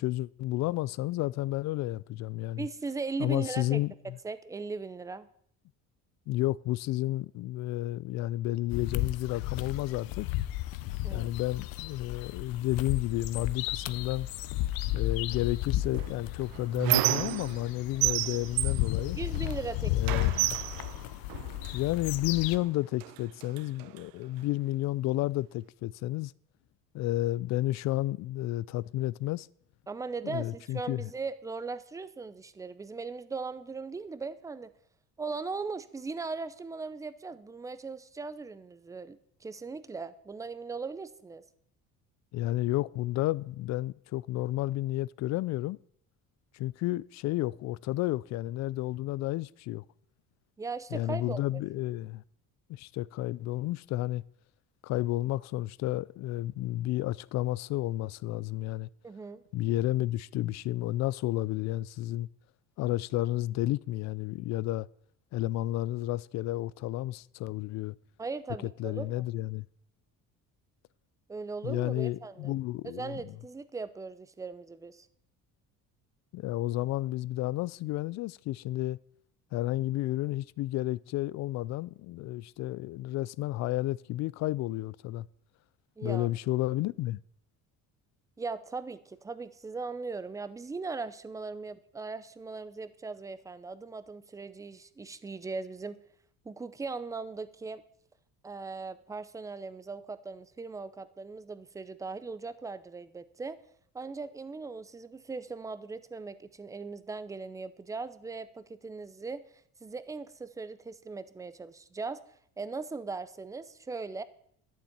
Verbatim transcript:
çözüm bulamazsanız zaten ben öyle yapacağım yani. Biz size elli bin Ama lira sizin teklif etsek, elli bin lira. Yok, bu sizin e, yani belirleyeceğiniz bir rakam olmaz artık. Yani ben e, dediğim gibi maddi kısmından e, gerekirse yani çok da değerli ama manevi değerinden dolayı. yüz bin lira teklif e, Yani bir milyon da teklif etseniz, bir milyon dolar da teklif etseniz e, beni şu an e, tatmin etmez. Ama neden? E, Siz çünkü... şu an bizi zorlaştırıyorsunuz işleri. Bizim elimizde olan bir durum değildi beyefendi. Olan olmuş. Biz yine araştırmalarımızı yapacağız. Bulmaya çalışacağız ürününüzü. Kesinlikle. Bundan emin olabilirsiniz. Yani yok, bunda ben çok normal bir niyet göremiyorum. Çünkü şey yok, ortada yok yani. Nerede olduğuna dair hiçbir şey yok. Ya işte Yani kaybolmuş. burada e, işte kaybolmuş da hani kaybolmak sonuçta e, bir açıklaması olması lazım yani. Hı hı. Bir yere mi düştü, bir şey mi? O nasıl olabilir? Yani sizin araçlarınız delik mi yani, ya da elemanlarınız rastgele ortalığa mı savuruyor Hayır tabii ki paketleri, olur mu? nedir yani? Öyle olur mu Yani beyefendi? bu Özenle, titizlikle yapıyoruz işlerimizi biz. ya o zaman biz bir daha nasıl güveneceğiz ki? Şimdi herhangi bir ürün hiçbir gerekçe olmadan e, işte resmen hayalet gibi kayboluyor ortadan. Böyle bir Ya şey olabilir mi? ya tabii ki tabii ki sizi anlıyorum. Ya biz yine araştırmalarımı yap- araştırmalarımızı yapacağız beyefendi. Adım adım süreci iş- işleyeceğiz. Bizim hukuki anlamdaki e, personellerimiz, avukatlarımız, firma avukatlarımız da bu sürece dahil olacaklardır elbette. Ancak emin olun, sizi bu süreçte mağdur etmemek için elimizden geleni yapacağız ve paketinizi size en kısa sürede teslim etmeye çalışacağız. E, nasıl derseniz şöyle.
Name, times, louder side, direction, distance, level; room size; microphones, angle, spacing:
voice 1, 0.0-2.7 3.2-4.2 6.3-10.3 11.1-14.3 14.9-19.2 19.9-20.6 21.7-26.3 26.9-29.5 30.2-31.1 42.3-45.8 46.5-49.8 50.9-52.2 52.7-54.2 54.8-58.9 59.5-62.3 62.8-64.9 65.3-67.9 68.8-69.6 71.6-73.3 76.3-79.0 79.5-85.3 86.0-87.2, left 16 dB, 50° left, 0.4 m, -31 dB
voice 2, 2.6-3.8 4.2-5.3 11.0-11.3 19.1-20.2 29.9-34.7 35.2-41.4 50.6-51.4 59.0-59.4 68.2-69.3 71.3-72.6 72.8-75.1 86.0-86.3 88.4-96.0 96.4-97.8 98.4-103.6 103.9-109.4 109.8-112.2 112.6-114.2, right 4 dB, 10° right, 0.5 m, -39 dB
sound 1, 8.7-22.6, left 15 dB, 80° left, 0.8 m, -33 dB
Squeak, 15.9-17.7 18.0-19.7 20.0-21.8 22.5-22.7 23.0-24.0, right 17 dB, 75° right, 0.7 m, -31 dB
12.0 x 7.3 x 9.6 m
cardioid pair, 180°, 35 cm